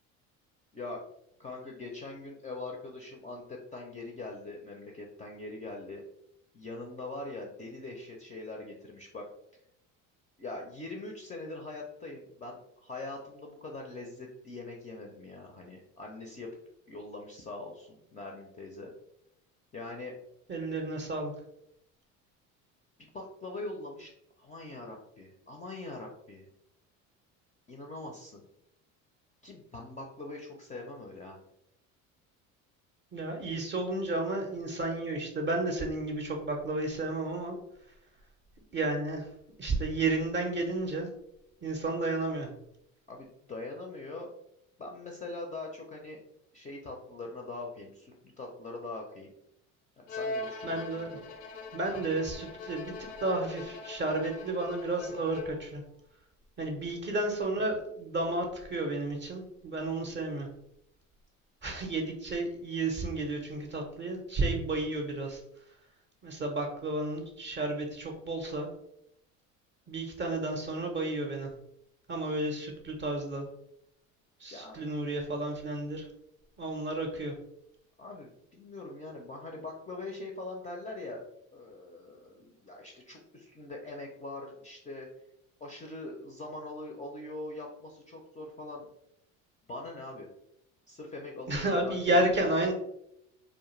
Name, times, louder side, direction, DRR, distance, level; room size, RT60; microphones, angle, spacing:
voice 1, 1.4-6.0 6.5-9.2 10.4-16.5 16.9-18.9 19.7-20.1 23.0-24.1 24.4-26.5 27.7-28.4 29.4-31.4 43.1-44.3 44.8-46.2 46.5-49.3 50.0-51.2 56.6-56.7 74.5-74.8 78.0-81.2 81.5-85.1 85.6-88.9 89.7-90.3 90.9-92.7, left 2 dB, 20° left, 0 dB, 0.4 m, -42 dB
voice 2, 20.5-21.3 33.1-37.6 38.7-39.3 39.6-41.1 41.6-42.5 50.6-51.2 51.7-52.9 53.2-55.8 56.6-60.5 61.6-65.4 66.2-68.7 69.9-71.5 72.1-73.4 74.4-76.1 76.6-77.3 91.5-92.7, right 2 dB, 25° right, 1 dB, 0.5 m, -32 dB
Bowed string instrument, 50.1-55.8, left 2 dB, 85° left, 0.5 m, -41 dB
2.4 x 2.1 x 3.0 m, 0.78 s
hypercardioid pair, 70°, 41 cm